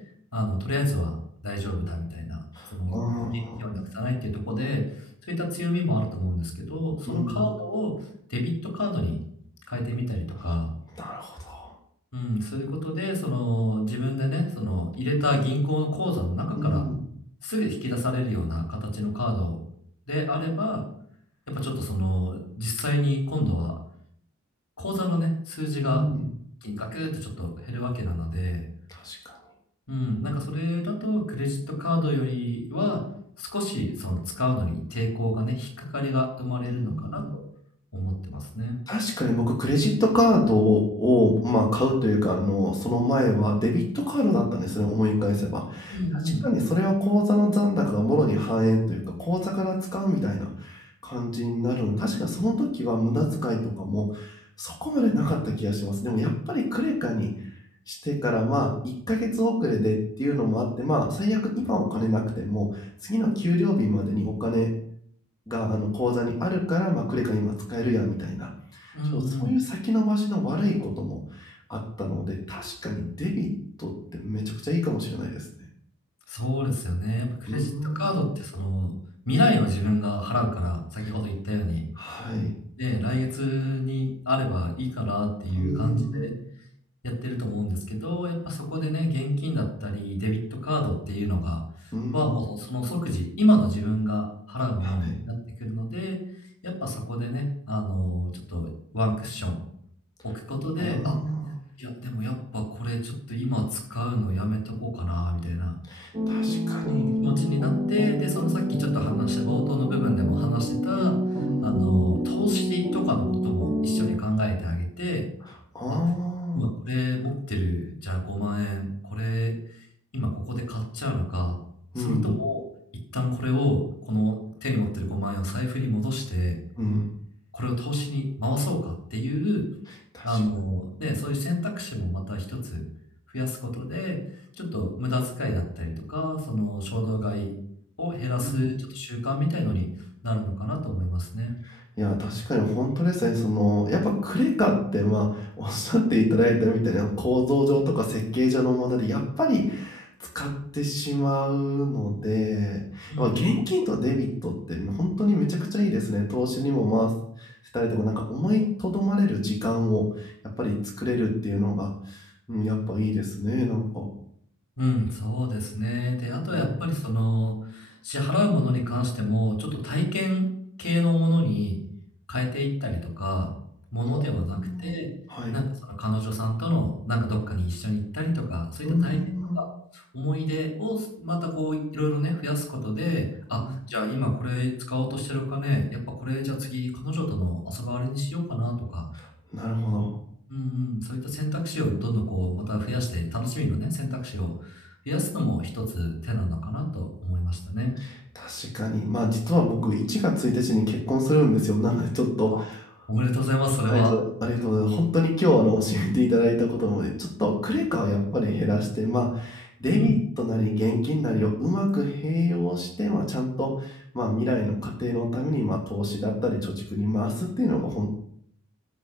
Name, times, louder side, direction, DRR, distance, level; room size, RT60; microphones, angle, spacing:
voice 1, 0.3-1.2 1.4-2.4 2.7-3.3 3.6-7.9 8.3-9.2 9.7-10.7 12.1-16.8 17.4-19.6 20.1-20.8 21.5-23.7 24.8-26.0 26.6-28.6 29.9-33.0 33.4-37.4 37.9-38.8 45.9-46.4 68.9-69.6 76.3-78.9 79.3-81.8 82.8-86.3 87.0-91.6 92.1-96.2 96.6-98.7 98.9-99.6 100.2-101.1 101.8-105.8 106.8-115.2 115.9-116.0 116.5-119.5 120.1-121.6 122.0-122.6 123.1-124.4 124.6-126.6 127.5-129.6 130.2-132.8 133.3-134.2 134.6-137.5 138.0-139.9 140.2-141.5 153.1-153.5 164.8-170.5 170.8-171.8 172.3-173.5 173.9-175.1 175.5-179.2 179.6-179.7 179.9-189.1 190.5-197.9 202.5-202.6 203.1-204.1 209.9-210.2, left 1 dB, 80° left, 2 dB, 3.6 m, -27 dB
voice 2, 2.5-3.6 7.1-7.4 10.5-10.6 11.0-11.7 16.6-17.0 25.9-26.2 28.9-29.4 36.7-37.3 38.9-46.0 46.4-57.3 57.9-64.7 65.5-73.5 73.8-75.4 77.5-78.1 81.0-81.1 82.0-82.5 85.6-86.3 91.9-92.3 94.8-95.1 100.8-101.5 105.9-107.0 111.3-111.8 115.7-116.6 121.9-122.3 126.8-127.1 130.1-130.4 138.4-138.7 141.6-150.1 150.3-164.1 166.5-166.7 174.1-175.0 175.3-175.5 178.8-179.6 183.5-183.7 189.2-190.1 198.0-202.8 203.9-218.1, left 1 dB, 15° left, -1 dB, 3.2 m, -25 dB
sound 1, 106.1-114.2, equal, 20° right, 1.5 m, -27 dB
13.0 x 7.3 x 6.2 m, 0.63 s
head